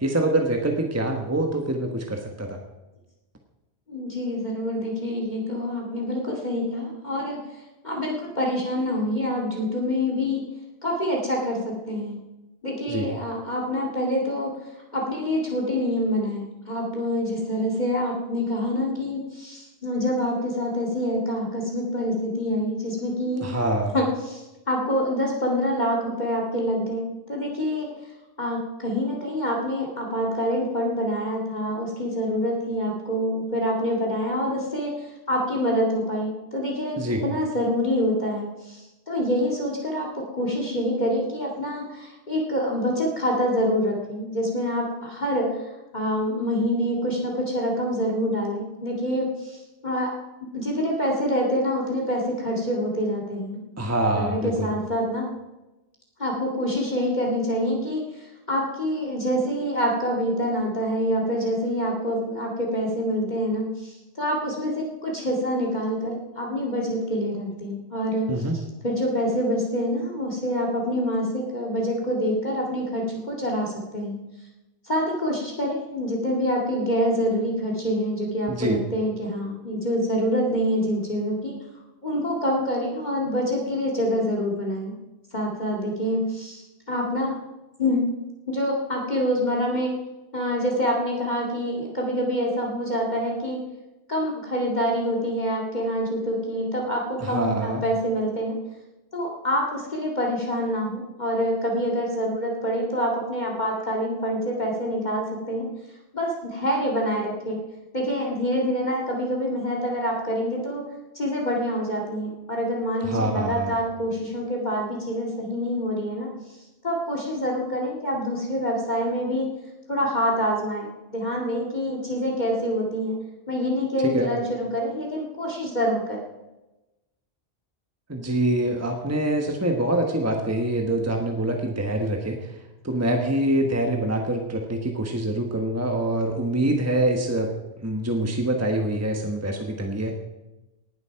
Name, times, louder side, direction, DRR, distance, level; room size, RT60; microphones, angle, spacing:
voice 1, 0.0-2.6 12.9-13.1 23.4-23.9 37.0-37.2 53.8-54.7 68.3-68.6 78.5-78.8 97.2-97.8 113.0-113.7 124.1-124.3 128.1-132.5 132.8-137.5 137.8-140.1, right 1 dB, 15° right, 3 dB, 1.3 m, -25 dB
voice 2, 3.9-7.4 7.8-10.4 10.8-12.2 12.6-14.5 14.9-23.4 23.9-27.9 28.4-45.5 45.9-50.1 50.5-53.6 54.1-55.3 56.2-68.3 68.8-74.2 74.8-81.6 82.0-84.9 85.3-87.3 87.8-88.1 88.5-89.9 90.3-93.6 94.1-98.6 99.1-105.7 106.1-107.6 107.9-110.8 111.1-116.6 116.8-119.5 119.9-123.2 123.5-126.2, equal, 40° left, -2 dB, 2.4 m, -26 dB
18.5 x 8.2 x 5.8 m, 1.0 s
omnidirectional pair, 1.1 m